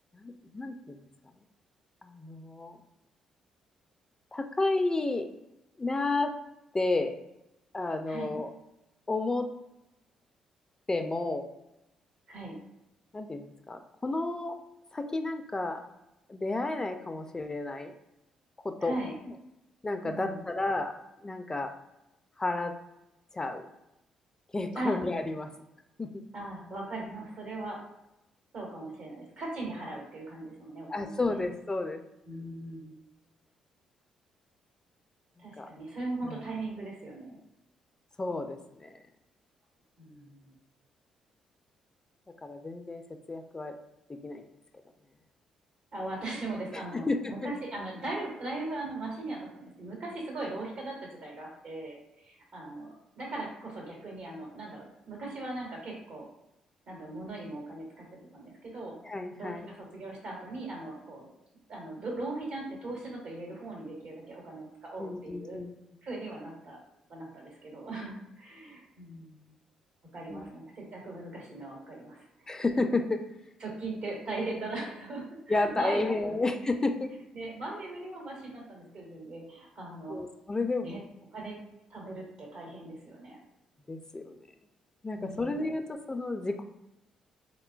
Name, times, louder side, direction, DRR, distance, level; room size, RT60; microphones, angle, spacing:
voice 1, 0.1-1.0 2.0-2.8 4.3-5.3 5.8-6.3 6.7-7.2 7.7-8.5 9.1-9.5 10.9-11.5 13.1-14.6 14.9-15.8 16.3-17.9 18.6-18.9 19.8-20.9 21.2-21.7 22.4-22.7 23.3-23.7 24.5-25.5 26.0-26.2 30.9-32.0 35.4-35.7 36.2-36.4 38.2-39.0 42.4-43.0 43.3-43.8 44.2-44.4 46.9-47.5 59.0-59.7 65.0-65.7 70.3-70.5 72.5-73.2 75.5-77.1 80.1-81.0 83.9-84.5 85.0-86.7, left 2 dB, 25° left, 6 dB, 0.3 m, -31 dB
voice 2, 12.3-12.6 18.8-19.2 20.0-20.3 24.7-25.0 26.3-27.8 28.5-31.4 32.3-32.9 35.4-37.4 40.0-40.5 45.9-56.3 56.9-58.9 59.3-61.3 61.7-65.6 66.0-66.8 67.1-69.5 70.1-72.5 73.6-76.5 77.3-80.2 80.8-81.0 81.3-81.6 81.9-83.4 85.2-85.6, right 2 dB, 65° right, -2 dB, 1.2 m, -39 dB
3.7 x 2.2 x 2.3 m, 0.90 s
hypercardioid pair, 50°, 3 cm